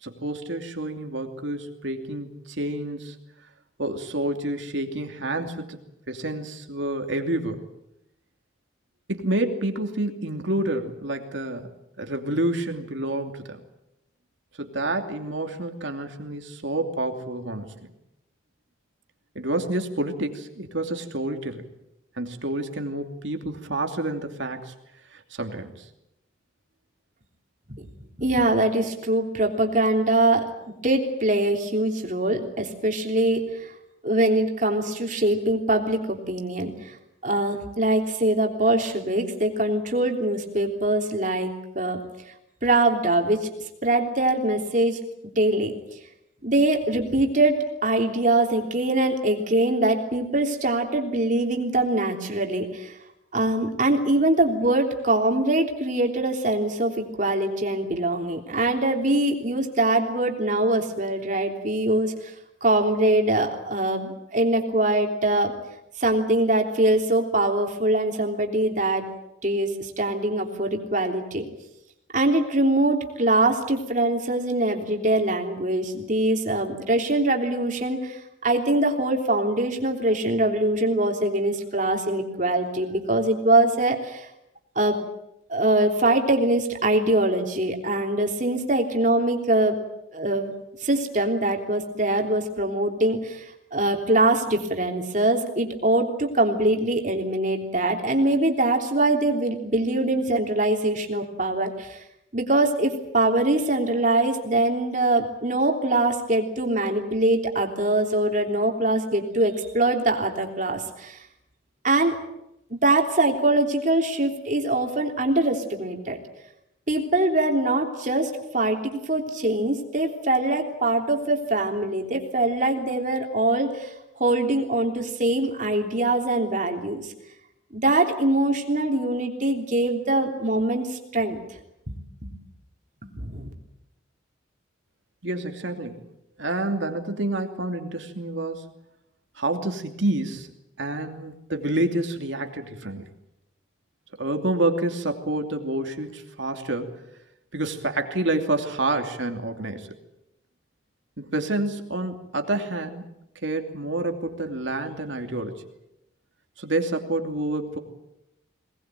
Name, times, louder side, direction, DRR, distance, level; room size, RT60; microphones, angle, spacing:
voice 1, 0.0-3.1 3.8-5.8 6.1-7.6 9.1-11.7 12.0-13.6 14.6-17.9 19.3-21.6 22.2-24.7 25.1-25.9 135.2-136.0 136.4-138.6 139.4-140.5 140.8-143.0 144.2-146.9 147.5-149.9 151.2-153.1 153.4-155.5 156.6-157.8, right 2 dB, 70° right, 5 dB, 2.8 m, -28 dB
voice 2, 28.2-30.5 30.8-33.7 34.0-36.9 37.2-42.0 42.6-43.5 43.8-45.0 45.3-45.7 46.4-53.0 53.3-62.3 62.6-65.5 66.0-69.1 69.4-71.5 72.1-84.3 84.7-85.0 85.5-89.8 90.1-90.5 90.8-93.4 93.7-102.0 102.3-111.2 111.8-112.2 112.8-116.2 116.9-127.1 127.7-131.4 131.9-132.0 132.2-132.3 133.0-133.5, right 2 dB, 40° right, 3 dB, 3.3 m, -23 dB
23.0 x 19.5 x 9.2 m, 0.85 s
head